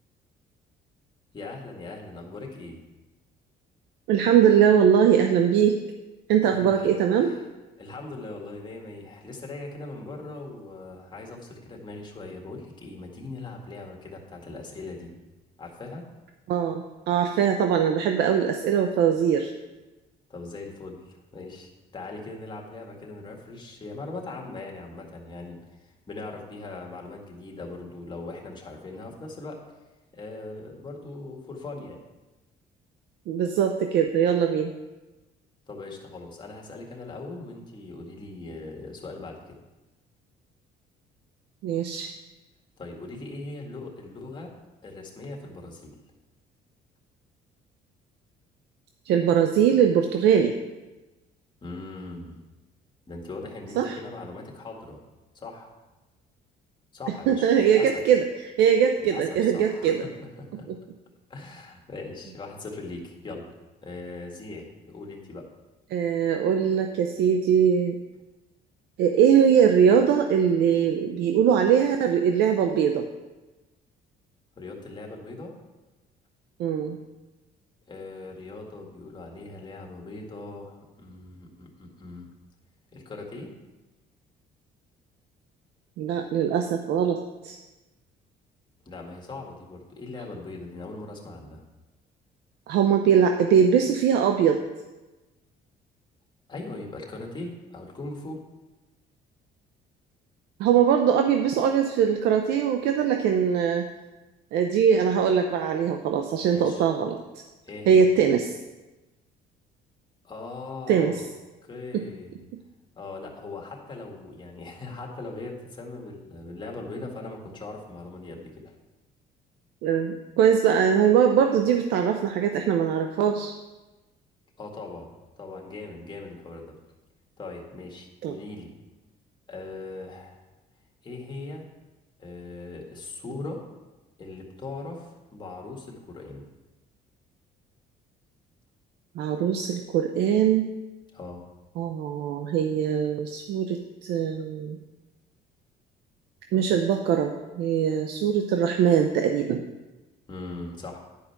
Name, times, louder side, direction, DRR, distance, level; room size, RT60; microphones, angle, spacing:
voice 1, 1.3-2.8 6.4-6.9 7.2-7.5 7.8-15.1 15.6-16.1 20.3-29.6 30.1-32.0 35.7-39.6 42.8-44.5 44.8-45.9 51.6-52.4 53.1-55.0 55.3-55.7 56.9-58.0 59.0-60.8 61.3-63.5 63.8-65.5 74.6-75.5 77.9-82.3 82.9-83.5 88.9-91.6 96.5-98.4 106.4-106.8 107.6-108.3 110.2-111.3 111.6-112.4 113.0-118.8 124.6-126.8 127.4-128.7 129.5-130.4 131.0-131.7 132.2-133.6 134.2-136.5 141.1-141.4 150.3-151.0, left 3 dB, 25° left, 0 dB, 1.9 m, -40 dB
voice 2, 4.1-5.8 6.3-7.3 16.5-19.5 33.3-34.7 41.6-42.1 49.1-50.5 53.8-54.0 57.3-60.1 60.7-60.8 65.9-68.0 69.0-73.1 76.6-77.0 86.0-87.6 92.7-94.6 100.6-103.9 104.5-107.4 107.9-108.5 110.9-111.2 111.9-112.0 119.8-123.5 128.2-128.4 139.2-140.7 141.8-144.8 146.5-149.6, right 8 dB, 80° right, 5 dB, 0.6 m, -22 dB
10.5 x 5.2 x 5.9 m, 1.1 s
cardioid pair, 110°, 17 cm